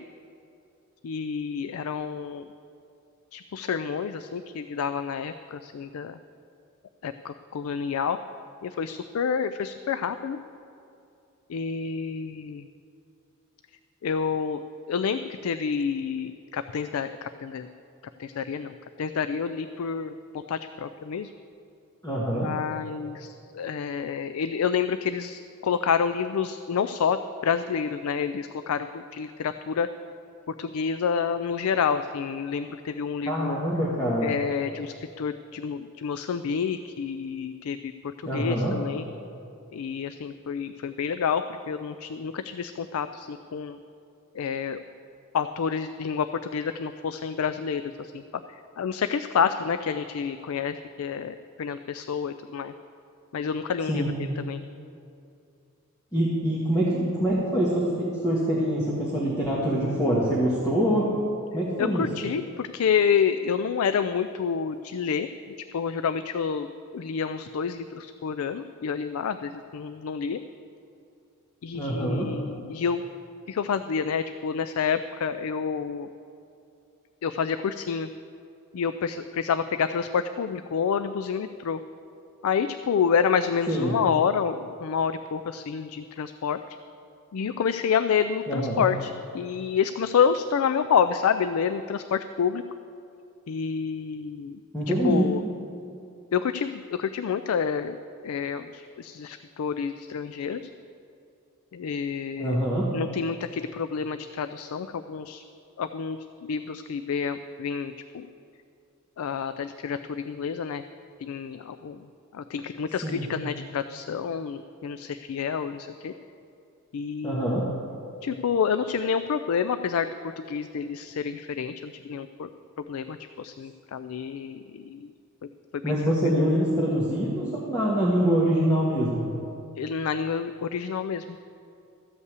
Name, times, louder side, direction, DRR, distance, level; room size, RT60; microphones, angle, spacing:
voice 1, 1.0-2.4 3.3-6.2 7.0-8.2 8.6-10.4 11.5-12.7 14.0-14.6 14.9-17.7 18.2-21.3 22.3-29.9 30.5-33.6 34.2-39.1 39.7-43.8 44.3-44.8 45.3-52.7 53.3-54.6 61.8-65.3 65.7-66.7 66.9-70.4 71.6-73.0 73.5-76.1 77.2-78.1 78.7-81.8 82.4-86.6 87.3-92.6 93.5-94.6 94.9-95.4 96.3-98.0 98.2-100.7 101.7-102.6 102.9-105.4 105.8-108.3 109.2-110.8 111.2-112.1 112.3-116.1 116.9-117.7 118.2-122.5 122.9-125.1 125.4-126.0 126.2-126.4 129.8-131.4, left 6 dB, 85° left, 10 dB, 0.4 m, -28 dB
voice 2, 22.0-22.5 33.3-34.3 38.2-38.7 53.9-54.1 56.1-61.1 61.5-62.0 71.7-72.3 83.7-83.9 88.5-88.8 94.7-95.3 102.4-102.9 113.0-113.3 117.2-117.6 125.8-129.3, equal, 15° left, -6 dB, 1.7 m, -25 dB
14.0 x 5.5 x 8.1 m, 2.6 s
head